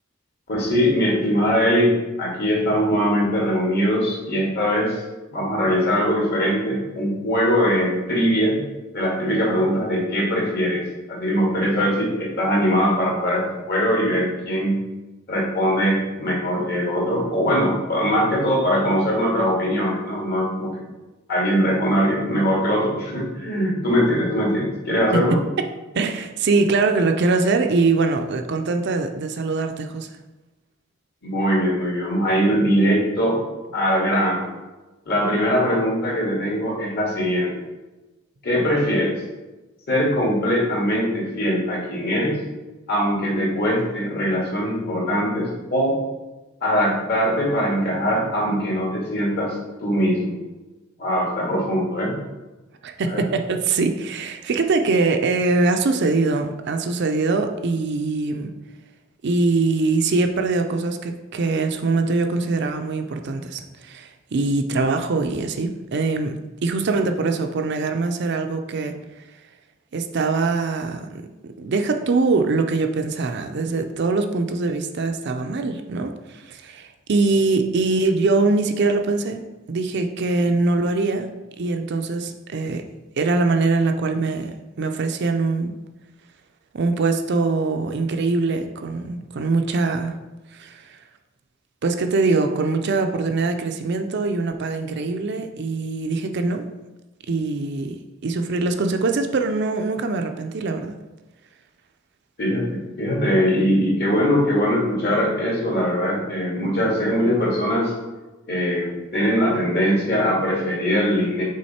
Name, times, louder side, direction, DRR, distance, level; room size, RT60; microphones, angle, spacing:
voice 1, 0.5-5.0 5.3-8.6 8.9-10.8 11.1-14.8 15.3-20.8 21.3-25.4 31.2-33.4 33.7-34.5 35.1-37.5 38.4-39.2 39.9-42.4 42.9-46.0 46.6-50.4 51.0-52.1 53.1-53.2 102.4-107.9 108.5-111.4, equal, 55° left, -3 dB, 2.0 m, -21 dB
voice 2, 26.0-30.1 52.8-58.5 59.2-66.4 66.6-68.9 69.9-79.4 79.7-81.3 81.6-82.8 83.2-85.7 86.7-90.1 90.5-91.0 91.8-96.7 97.3-98.0 98.2-100.9, right 3 dB, 55° right, 6 dB, 0.5 m, -23 dB
6.3 x 3.6 x 4.3 m, 1.1 s
head